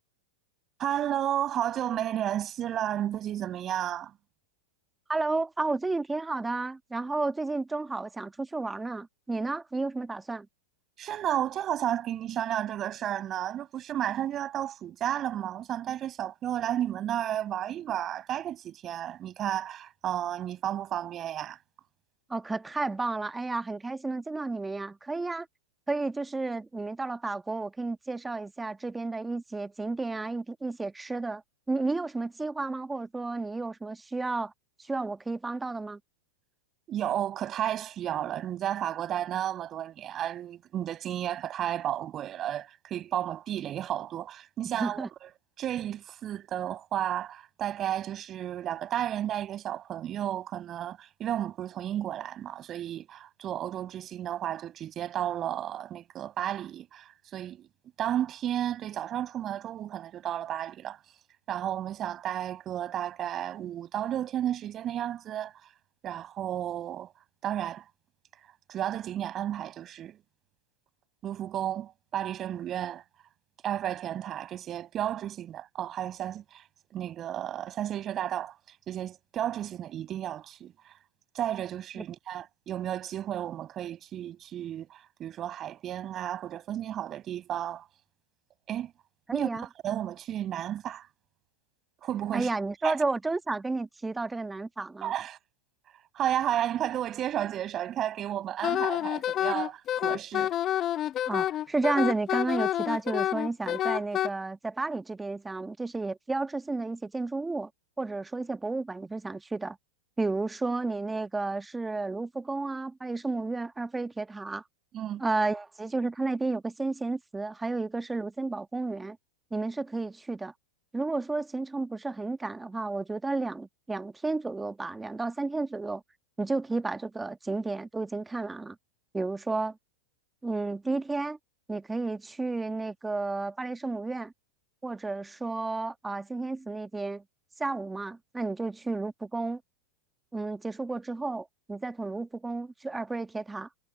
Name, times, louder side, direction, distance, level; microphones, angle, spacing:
voice 1, 0.8-4.1 11.0-21.6 36.9-45.3 45.6-57.7 58.0-61.0 61.5-65.5 66.0-67.1 67.4-67.8 68.7-70.2 71.2-73.0 73.6-76.6 76.9-78.5 78.9-80.7 81.3-87.9 88.7-88.9 89.3-91.1 92.0-92.5 92.8-93.0 95.0-95.4 96.1-100.8 114.9-115.2, right 11 dB, 30° right, 7.1 m, -32 dB
voice 2, 5.1-10.5 22.3-25.5 25.9-31.4 31.7-34.5 34.8-36.0 44.7-45.1 82.0-82.1 89.3-89.6 92.3-95.1 101.3-107.7 108.0-109.8 110.2-114.6 115.2-119.2 119.5-120.5 120.9-126.0 126.4-128.7 129.1-129.8 130.4-131.4 131.7-134.3 134.8-137.2 137.6-139.6 140.3-143.7, right 3 dB, 10° right, 1.3 m, -32 dB
Wind instrument woodwind instrument, 98.6-104.3, left 11 dB, 35° left, 1.1 m, -28 dB
hypercardioid pair, 110°, 0 cm